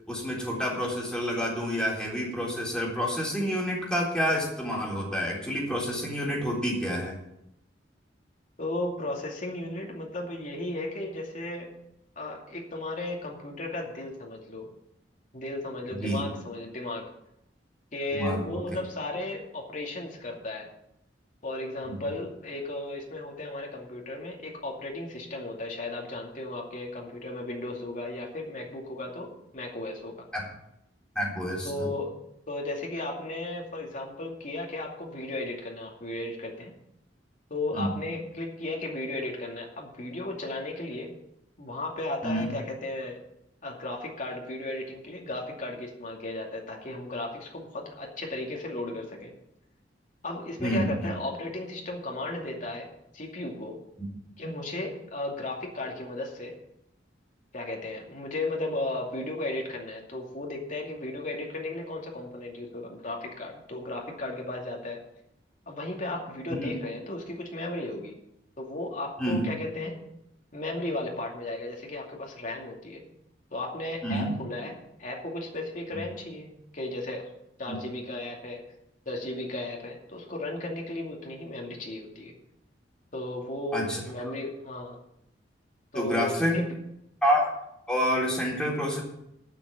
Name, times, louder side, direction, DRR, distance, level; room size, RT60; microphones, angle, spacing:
voice 1, 0.1-7.2 15.9-16.2 18.1-18.6 21.9-22.1 30.3-30.5 31.2-31.9 37.7-37.9 42.2-42.5 50.6-51.1 54.0-54.1 66.5-66.7 69.2-69.4 74.0-74.4 75.9-76.0 77.7-77.8 83.7-84.0 85.9-86.5 87.2-87.5 87.9-89.0, equal, 5° left, -4 dB, 3.8 m, -28 dB
voice 2, 8.6-11.7 12.2-14.7 15.3-17.1 17.9-20.7 21.4-30.2 31.6-32.1 32.5-36.7 37.5-41.1 41.6-43.2 43.6-49.3 50.2-52.9 53.1-53.8 54.4-56.5 57.5-65.0 65.7-68.1 68.6-70.0 70.5-73.0 73.5-74.7 75.0-77.3 77.6-78.6 79.1-82.3 83.1-85.0 85.9-86.7, left 2 dB, 45° left, 0 dB, 2.5 m, -35 dB
11.5 x 6.2 x 8.9 m, 0.81 s
head